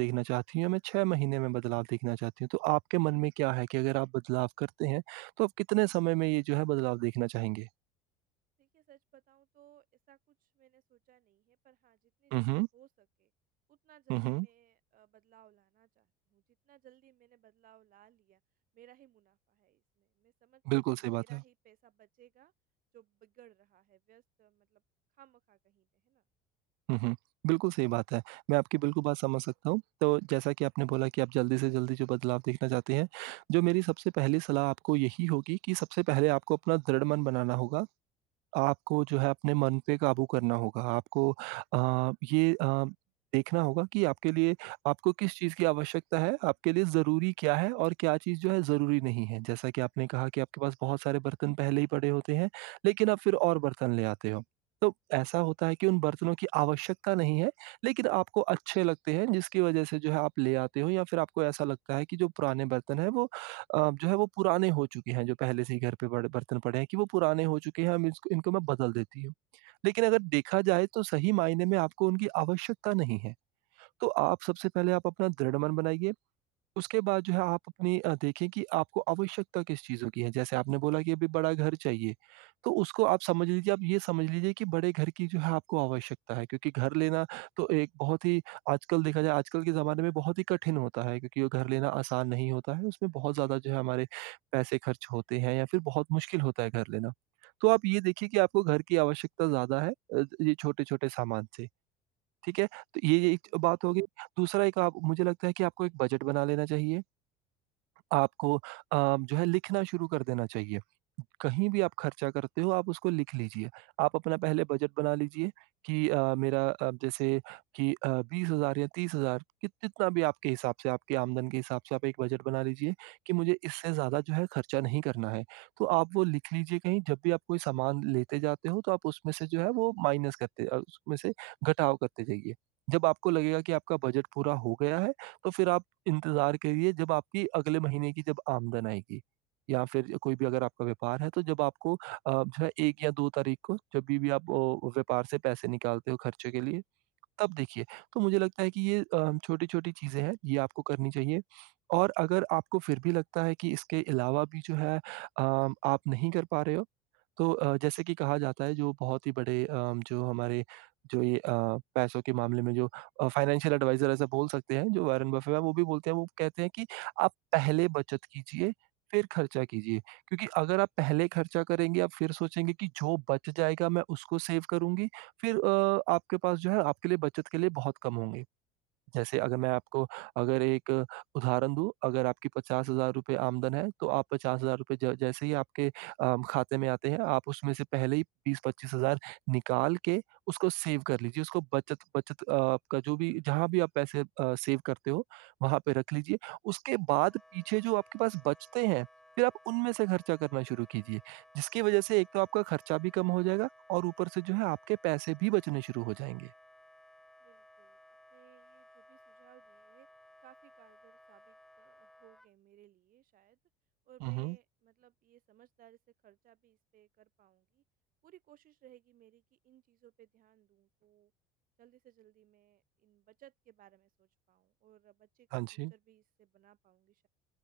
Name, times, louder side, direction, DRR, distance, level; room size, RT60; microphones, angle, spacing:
voice 1, 0.0-7.7 12.3-12.7 14.1-14.5 20.7-21.4 26.9-27.2 27.4-37.9 38.5-42.9 43.3-54.4 54.8-69.3 69.8-73.3 73.8-76.1 76.8-97.1 97.6-101.7 102.4-107.0 108.1-110.8 111.4-115.5 115.8-119.4 119.8-132.5 132.9-139.2 139.7-146.8 147.4-156.9 157.4-168.7 169.1-178.4 179.1-199.1 199.4-206.5 214.2-214.6 225.5-225.9, right 34 dB, 70° right, 0.4 m, -30 dB
voice 2, 8.6-13.3 13.7-18.4 18.7-22.5 22.9-24.8 25.2-26.2 103.2-103.6 207.4-210.1 210.4-213.6 214.1-217.8 218.2-221.3 221.8-227.3, right 13 dB, 55° right, 7.3 m, -62 dB
Wind instrument woodwind instrument, 197.2-212.5, equal, ahead, 1.5 m, -59 dB
open air
supercardioid pair, 90°, 17 cm